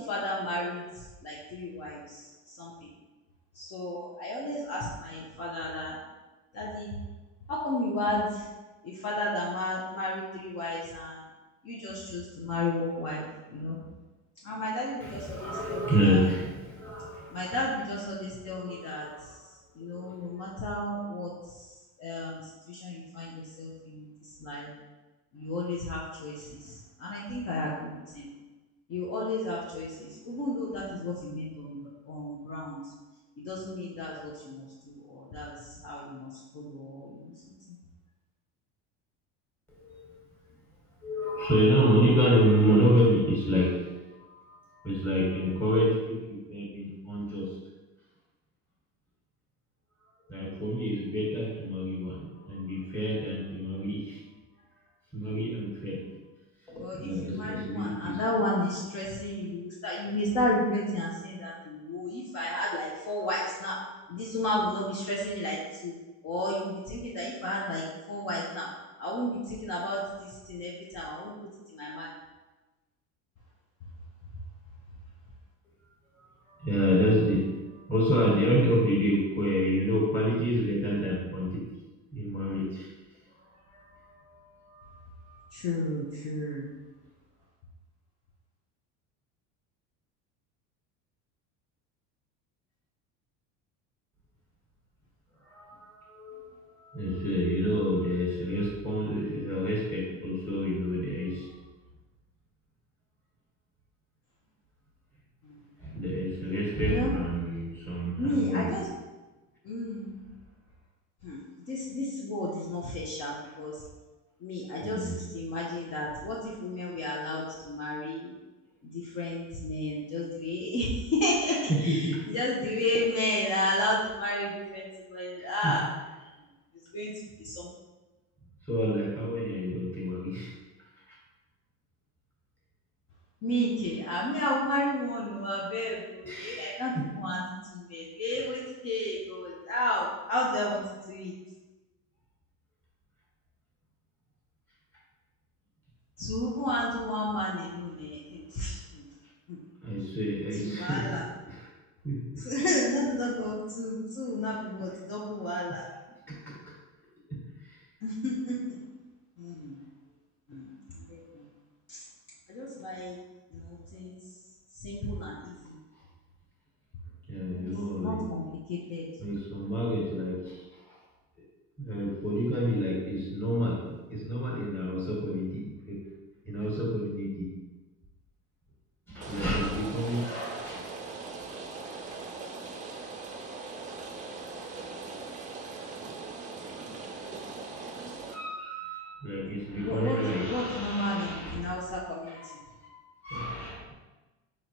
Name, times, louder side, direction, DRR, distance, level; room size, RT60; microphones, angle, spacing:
voice 1, 0.0-2.9 3.5-6.0 6.5-7.0 7.5-8.5 8.8-11.2 11.6-13.8 14.4-16.2 17.3-24.7 25.3-28.3 28.9-31.8 32.1-32.9 33.4-37.3 37.7-37.8 55.2-55.4 56.7-63.8 64.1-66.0 66.2-68.7 69.0-71.3 71.7-72.1 85.5-86.7 105.4-105.6 106.9-107.1 108.2-108.9 109.6-110.2 111.2-111.4 111.7-113.8 114.4-118.3 118.8-125.9 126.2-126.3 126.9-127.1 127.4-127.7 133.4-137.4 137.7-141.3 146.2-149.1 149.5-149.6 150.5-151.2 152.4-155.9 158.0-158.8 159.4-159.8 160.5-161.5 161.9-162.0 162.5-163.2 163.5-164.2 164.8-165.8 167.4-167.6 168.0-169.1 189.8-190.2 190.5-192.5, left 1 dB, 45° left, -4 dB, 0.8 m, -33 dB
voice 2, 15.0-17.5 18.6-19.3 19.8-20.4 39.7-40.1 41.0-47.6 50.3-54.2 55.1-56.1 56.7-58.2 76.4-81.7 82.1-82.9 83.7-85.0 85.2-85.5 95.4-101.5 105.8-108.8 114.8-115.2 121.7-122.3 125.4-125.8 128.6-130.5 131.1-131.2 136.2-137.1 149.8-151.6 152.0-152.5 155.7-155.8 156.3-156.6 157.3-157.8 167.3-168.3 169.2-171.0 171.8-173.8 174.1-176.0 176.4-177.5 179.1-180.9 187.8-187.9 188.3-191.7 192.3-192.5 192.8-193.9, equal, 5° left, -6 dB, 1.4 m, -29 dB
Rain, 179.2-188.3, right 3 dB, 20° right, 0.4 m, -40 dB
3.9 x 2.9 x 2.9 m, 1.1 s
supercardioid pair, 105°, 35 cm